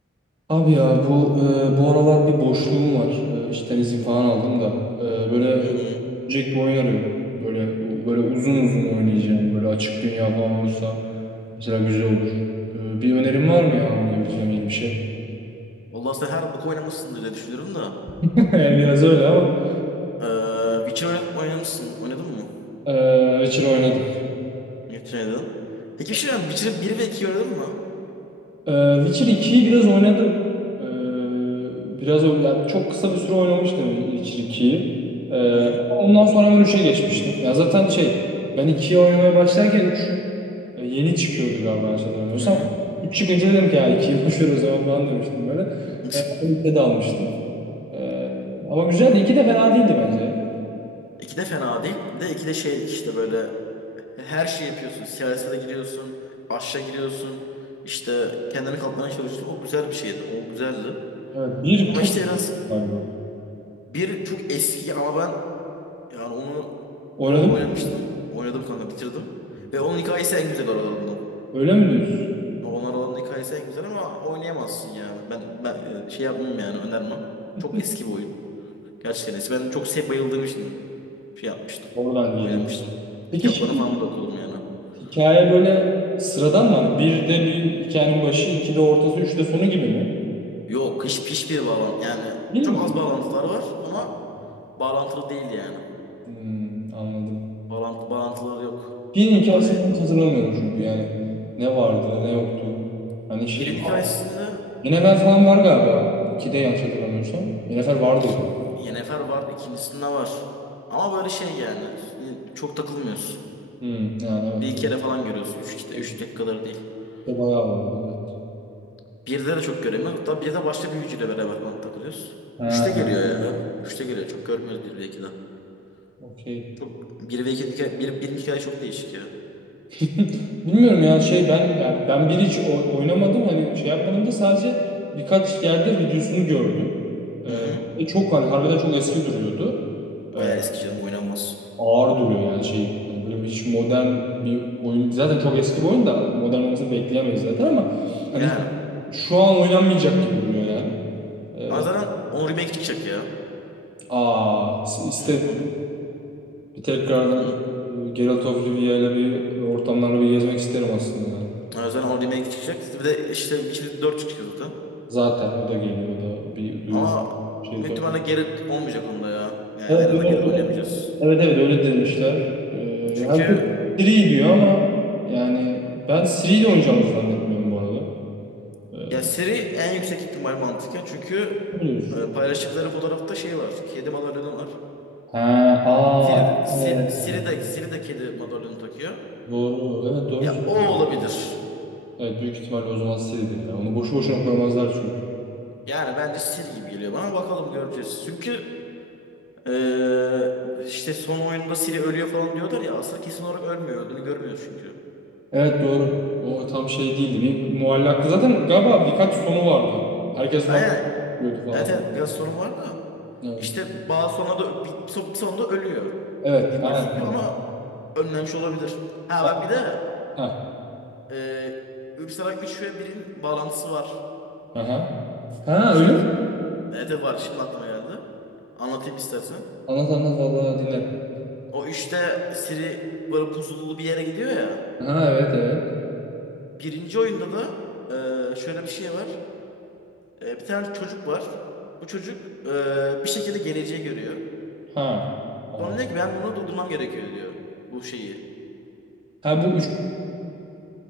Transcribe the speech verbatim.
Abi ya bu e, bu aralar bir boşluğum var. E, işten izin falan aldım da. E, böyle Hı hı. oynayacak bir oyun arıyorum. Böyle böyle uzun uzun oynayacağım. Böyle açık dünya falan olursa mesela güzel olur. E, bir önerin var mı ya oynayabileceğim yeni bir şey? Vallahi sen her boku oynamışsındır diye düşünüyorum da. Yani biraz öyle ama Ee, Witcher oyn- oynamışsın. Oynadın mı? e, için oynadım. Witcher oynadın. Peki bir şey diyeyim. Witcher bir ve iki oynadın mı? E, Witcher ikiyi biraz oynadım. E, biraz öyle, yani çok kısa bir süre oynamıştım Witcher ikiyi. E, Hı hı. ama ondan sonra ben üçe geçmiştim. Ya zaten şey ben ikiyi oynamaya başlarken üç E, yeni çıkıyordu galiba yanlış Hı hatırlamıyorsam. hı. üç çıkınca dedim ki ya iki boş ver o zaman falan demiştim böyle. E, iki de almıştım. E, ama güzeldi. iki de fena değildi bence. İki de fena değil. Bir de iki de şey işte böyle her şey yapıyorsun. Siyasete giriyorsun. Aşağı giriyorsun. İşte kendini katlamaya çalışıyorsun. O güzel bir şeydi. O güzeldi. Evet, bir Ama çok işte biraz galiba. bir çok eski ama ben yani onu onu Oynadım. oynamıştım. Oynadım kanka bitirdim. Ve onun hikayesi en güzel aralarında. Öyle mi diyorsun? Onlar alanın hikayesi en güzel ama oynayamazsın ya. Ben ben e, şey yapmam yani önermem. Çok eski bir oyun. Gerçekten eski. Ben çok sev bayıldığım için şey yapmıştım. Oradan diyelim. Oynamıştım. Peki Kitaplarını şey, falan da okudum yani. hikaye böyle sıradan mı? Hani bir de bir hikayenin başı, iki de ortası, üç de sonu gibi mi? Yok hiç hiçbir bağlantı yani Değil çok mi? az bağlantılar var ama bağlantılı değil yani. Hmm, anladım. Bağlantı bağlantıları yok. Filmin hikayesini Hani hiç hatırlamıyorum çünkü yani. Ne vardı, ne yoktu. Hani şey, birin hikayesinde Yennefer falan var galiba. ikide yanlış hatırlamıyorsam. Yennefer vardı. Yennefer var, ikincisinde var. Ama böyle şey yani çok takılmıyorsun. Hmm, yani Bir evet. iki kere falan görüyorsun. Üç, işte, üç dakikaları değil. İşte bayağı vardı. Evet. Birde de çok göremiyoruz. Hatta bir de başka büyücüyle beraber falan takılıyoruz. Üçte Ha, geliyor ya. Üçte geliyor. Çok görmüyoruz bir ve ikide. okey. Çok bir ve iki hikaye, bir, bir hikaye çok değişik ya. Bilmiyorum ya şey ben yani ben bir hiç o- oynamadım hani şey yapmadım da sadece birkaç yerde videosunu gördüm. Hı Ee, hı. ve çok hani harbiden çok eski duruyordu. Bayağı Ee, eski canım oynanmaz. ağır duruyor yani şey hani böyle hiç modern bir oyun zaten çok eski bir oyun da modern olmasını bekleyemeyiz zaten ama hani Yani. şu an oynanmayacak gibi duruyor yani. Ama Ee, zaten on remake çıkacak ya. aa Hı istedim hı. bir tekrardan Hı. e, Geralt of Rivia ile bir ortamlarla bir gezmek isterim aslında yani. O yüzden on remake çıkacak. Bir de işte Witcher dört çıkacak zaten. Zaten o da geliyor o da bir duyuru Ama şey büyük ihtimalle Geralt olmayacak onda ya. Yani en Evet, azından Geralt evet, oynayamayacağız. evet, evet öyle demişler. Ee, herkes Çünkü Siri diyor ama yani ben Siri ile oynayacağımızı zannetmiyorum bu arada. ya Ee, seri en yüksek ihtimal mantıken. Çünkü ne diyorsun? e, paylaştıkları fotoğrafta şey var. Kedi madalyonu var. Ha, Siri, aa, Siri, evet. Siri de, Siri de kedi madalyonu takıyor. Doğru, evet doğru Ya o söylüyorsun. olabilir. Evet büyük ihtimalle o zaman Siri'dir ya. Onu boşu boşuna koymazlar çünkü. Yani bence Siri gibi geliyor bana. Bakalım göreceğiz. Çünkü eee, işte son oyunda Siri ölüyor falan diyorlar ya. Aslında kesin olarak ölmüyor. Öldüğünü görmüyor çünkü. Evet doğru. O tam şey değildi. Bir muallakta zaten galiba birkaç sonu vardı. Herkes farklı Aynen. diyordu Evet falan. evet biraz sorun var da. Evet. İşte bazı sonlarda bir, son- bir sonunda ölüyor. Evet, Gibi aynen. gözüküyor ama önlenmiş olabilir. Ha bak bir de Ha. eee Ürsel üç ve birin bağlantısı var. Aha. Ha öyle mi? Şimdi evet evet var şimdi aklıma geldi. Anlatayım istersen. Anlat anlat vallahi dinlerim. O işte Siri böyle buzullu bir yere gidiyor ya. Ha evet evet. Birinci oyunda da eee, şöyle bir şey var. Eee, bir tane çocuk var. Bu çocuk eee, bir şekilde geleceği görüyor. Ha. Sonra diyor Aa. ki ben bunu durdurmam gerekiyor diyor. Bu şeyi. Ha bu üç.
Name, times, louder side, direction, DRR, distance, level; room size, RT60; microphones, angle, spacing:
voice 1, 0.5-5.8 6.3-7.1 7.4-11.0 11.6-12.3 12.7-15.0 18.2-19.8 22.9-24.2 28.7-30.4 30.8-34.9 35.3-38.2 38.5-40.1 40.8-47.3 47.9-50.4 61.3-62.1 62.7-63.1 67.2-67.6 71.5-72.2 77.7-77.8 81.9-82.6 83.3-83.8 85.1-85.9 86.2-90.1 92.5-92.8 93.9-94.0 96.3-97.4 99.1-101.1 101.6-102.8 103.3-103.9 104.8-106.1 106.4-108.5 113.8-114.6 115.9-116.1 117.3-118.1 122.6-123.0 126.2-126.6 129.9-134.8 135.1-136.9 137.4-137.7 138.0-139.7 140.3-140.5 141.8-148.5 149.1-150.9 151.5-151.9 154.1-155.4 156.8-157.5 157.9-161.5 165.1-167.1 167.7-168.0 169.9-170.6 171.2-173.6 174.0-174.9 175.3-178.1 178.9-179.1 181.8-182.1 185.3-187.4 189.5-190.5 192.2-195.1 205.5-206.1 206.4-210.0 210.4-210.8 211.4-211.8 213.4-213.7 216.4-217.3 220.4-220.5 224.7-225.1 225.7-226.2 229.9-231.1 235.0-235.8 245.0-245.2 245.7-246.0 249.4-249.9, equal, 25° right, 1 dB, 1.3 m, -19 dB
voice 2, 5.6-6.1 15.9-17.9 20.2-22.5 24.9-25.5 26.0-27.7 35.5-35.8 42.3-42.7 46.0-46.2 51.3-53.5 54.2-56.1 56.5-57.4 57.8-61.0 61.9-62.5 63.9-65.4 66.1-66.7 67.3-69.3 69.7-71.2 72.6-77.2 77.6-78.3 79.0-80.7 81.4-81.8 82.4-82.9 83.4-84.6 90.7-92.4 92.6-94.1 94.8-95.8 97.7-98.9 99.5-99.8 103.4-104.6 108.3-108.4 108.8-110.4 110.9-113.4 114.6-116.8 119.3-122.3 122.6-125.3 126.8-129.3 137.5-137.8 140.4-141.5 148.3-148.7 151.7-153.3 155.2-155.6 157.4-157.6 161.7-164.7 166.9-167.3 167.8-171.0 173.1-173.6 179.1-181.5 182.1-184.7 186.3-186.5 186.8-189.2 190.4-191.6 195.9-198.6 199.6-204.9 210.7-211.0 211.7-213.0 213.6-216.1 216.9-217.6 218.2-219.0 219.3-219.9 221.3-221.7 222.2-224.2 226.0-226.2 226.9-228.2 228.8-229.6 231.7-233.0 233.3-234.8 236.8-237.7 238.1-239.4 240.4-241.6 242.0-242.4 242.6-244.4 245.8-247.5 247.9-248.4 249.8-249.9, left 2 dB, 60° left, 5 dB, 1.1 m, -26 dB
18.0 x 15.0 x 3.9 m, 2.9 s
head